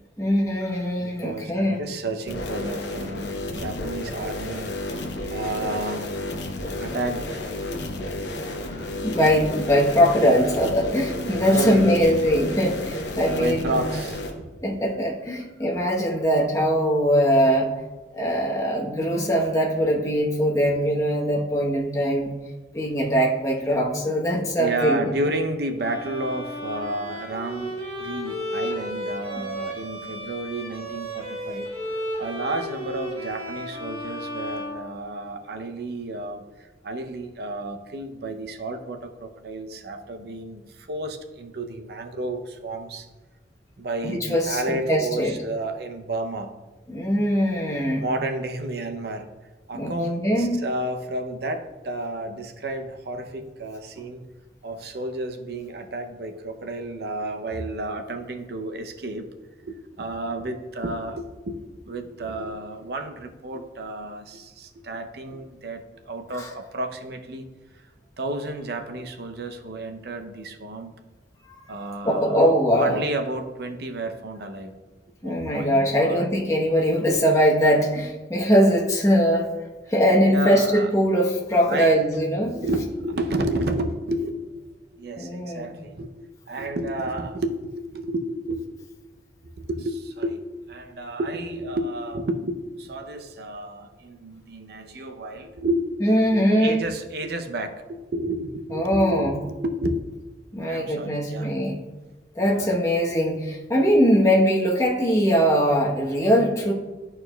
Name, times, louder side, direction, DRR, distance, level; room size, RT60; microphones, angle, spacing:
voice 1, 0.2-1.8 8.7-13.8 14.6-17.7 18.1-22.3 22.7-25.1 44.0-45.3 46.9-48.1 49.7-50.6 66.3-66.5 72.0-73.0 75.2-79.5 79.9-82.6 85.2-85.7 96.0-96.8 98.7-99.4 100.5-101.8 102.4-106.7, equal, 15° left, -2 dB, 0.9 m, -21 dB
voice 2, 1.0-4.7 5.3-6.2 6.8-7.4 7.7-8.1 8.8-8.9 10.5-10.6 11.2-11.8 13.3-14.5 20.7-20.8 23.7-23.8 24.1-24.2 24.6-31.7 32.2-43.1 43.8-46.5 47.9-49.3 49.7-54.2 54.6-59.3 59.6-61.6 61.9-67.4 68.2-70.9 71.7-74.8 75.2-76.4 80.3-80.9 81.7-82.0 82.4-84.7 84.9-88.6 89.6-90.4 90.7-95.8 96.3-100.0 100.7-101.5 102.4-102.8, right 1 dB, 60° right, 6 dB, 0.6 m, -31 dB
sound 1, 2.3-14.3, left 1 dB, 75° left, 0.8 m, -32 dB
Bowed string instrument, 25.8-35.5, equal, 30° right, 1.7 m, -34 dB
11.0 x 4.4 x 2.2 m, 1.2 s
head